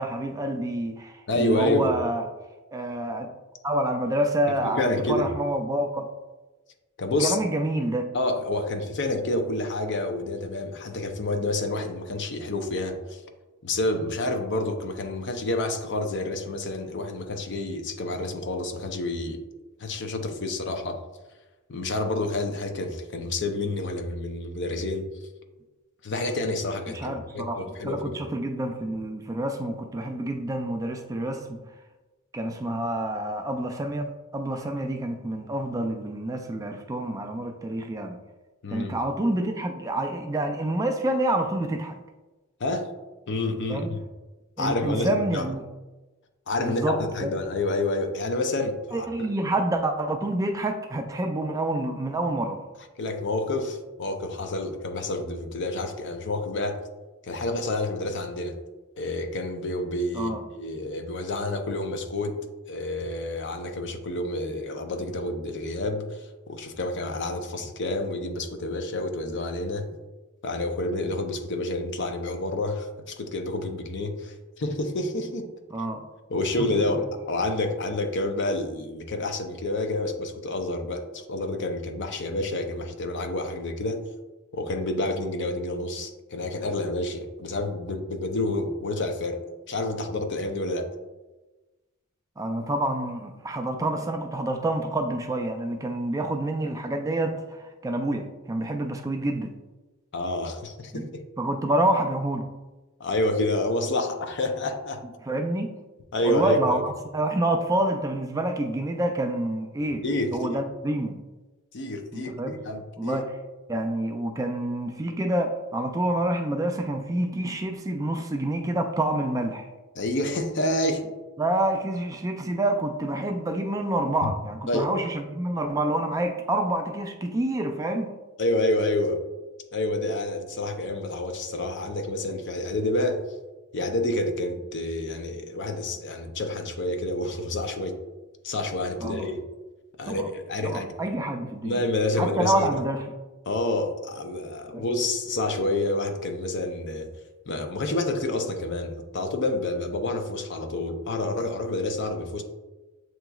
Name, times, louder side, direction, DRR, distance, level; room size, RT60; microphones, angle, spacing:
voice 1, 0.0-2.3 2.7-3.3 3.6-6.1 7.2-8.1 26.9-31.6 32.3-38.2 38.7-42.0 43.7-43.9 44.6-45.6 46.6-47.3 48.9-52.6 60.1-60.4 75.7-76.0 76.6-76.7 92.4-99.5 100.9-101.1 101.4-102.5 105.3-105.7 106.2-110.0 110.3-111.2 112.1-112.5 113.0-113.3 113.7-119.7 121.4-128.1 139.0-139.3 140.1-140.3 140.6-141.8 142.2-143.0 144.7-144.8, right 1 dB, 15° right, 5 dB, 0.3 m, -27 dB
voice 2, 1.3-1.9 4.6-5.3 7.0-7.4 8.1-13.2 13.6-19.4 19.8-21.0 21.7-25.0 26.0-28.2 38.6-39.0 42.6-42.9 43.3-44.0 44.6-45.5 46.5-49.3 53.0-56.8 57.2-58.6 59.0-62.4 62.7-69.9 70.4-75.5 76.3-84.0 84.5-89.4 89.7-90.9 100.1-101.1 103.0-105.0 106.1-106.8 110.0-110.6 111.7-113.2 119.9-121.1 124.2-124.3 124.7-124.9 128.4-129.2 129.7-133.2 133.7-138.0 138.4-139.4 140.0-140.9 141.6-142.8 143.5-147.1 147.5-152.4, left 2 dB, 55° left, 5 dB, 0.6 m, -28 dB
7.8 x 2.9 x 2.3 m, 1.1 s
head